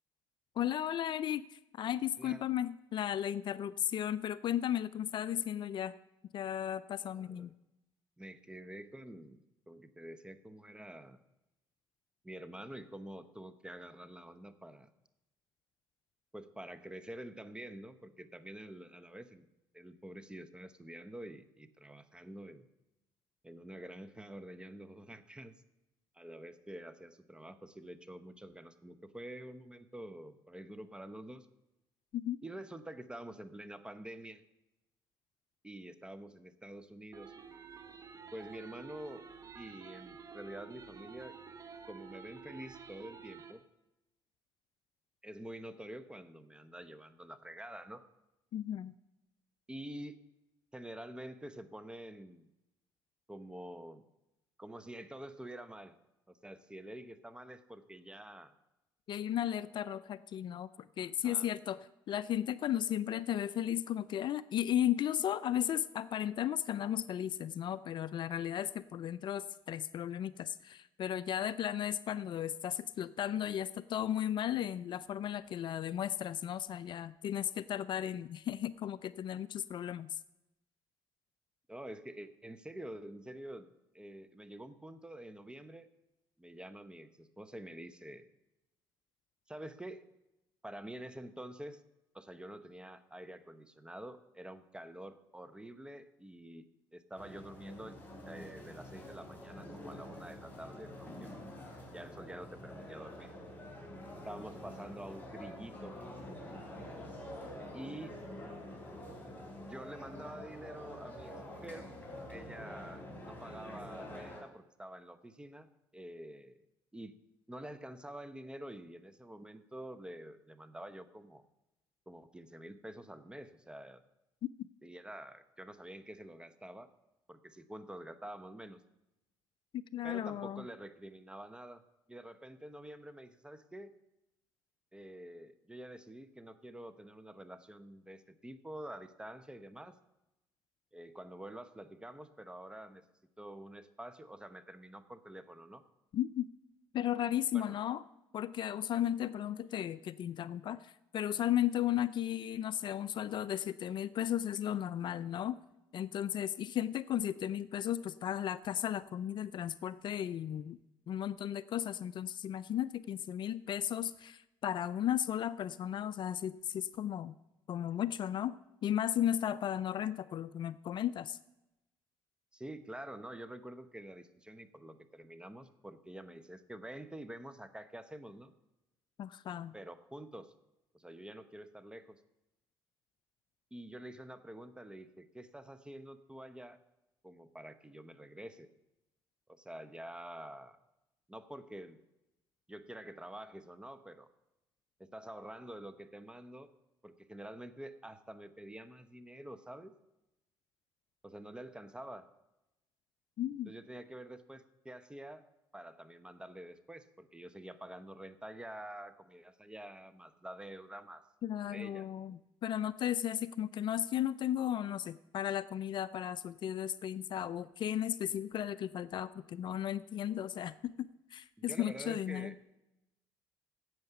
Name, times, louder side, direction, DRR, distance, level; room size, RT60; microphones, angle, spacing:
voice 1, 0.6-5.9 6.3-7.5 32.1-32.4 48.5-48.9 59.1-61.8 62.1-80.1 129.7-130.6 146.1-146.4 146.9-148.0 148.3-155.6 155.9-160.8 161.1-167.3 167.7-168.6 168.8-171.4 179.2-179.7 203.4-203.7 211.4-222.5, left 11 dB, 55° left, 17 dB, 0.4 m, -35 dB
voice 2, 7.1-7.5 8.2-11.2 12.2-14.9 16.3-19.5 19.7-22.7 23.4-25.5 26.1-31.5 32.4-34.4 35.6-37.3 38.3-39.3 39.6-41.4 41.9-43.6 45.2-48.0 49.7-50.2 50.7-52.5 53.3-54.0 54.6-56.0 56.3-58.5 61.0-61.5 81.7-83.7 83.9-85.9 86.4-88.3 89.5-90.0 90.6-91.8 92.1-96.7 96.9-98.0 98.3-101.5 101.9-103.3 104.2-106.0 107.7-108.1 109.6-111.9 112.3-115.7 115.9-116.6 116.9-117.2 117.5-121.4 122.1-124.0 124.8-126.9 127.3-128.8 130.0-131.8 132.1-134.0 134.9-140.0 140.9-143.0 143.4-145.8 147.5-147.8 172.5-178.5 179.7-180.5 180.9-182.2 183.7-186.8 187.2-188.7 189.5-190.8 191.3-192.0 192.7-194.3 195.0-196.7 197.0-199.9 201.2-202.3 203.7-205.4 205.7-211.2 211.6-212.1 221.6-222.6, right 1 dB, 10° right, 12 dB, 0.9 m, -48 dB
sound 1, 37.1-43.5, right 6 dB, 35° right, 1.1 m, -51 dB
sound 2, 97.2-114.4, left 1 dB, 20° left, 3.9 m, -47 dB
10.5 x 7.9 x 6.8 m, 0.93 s
supercardioid pair, 75°, 9 cm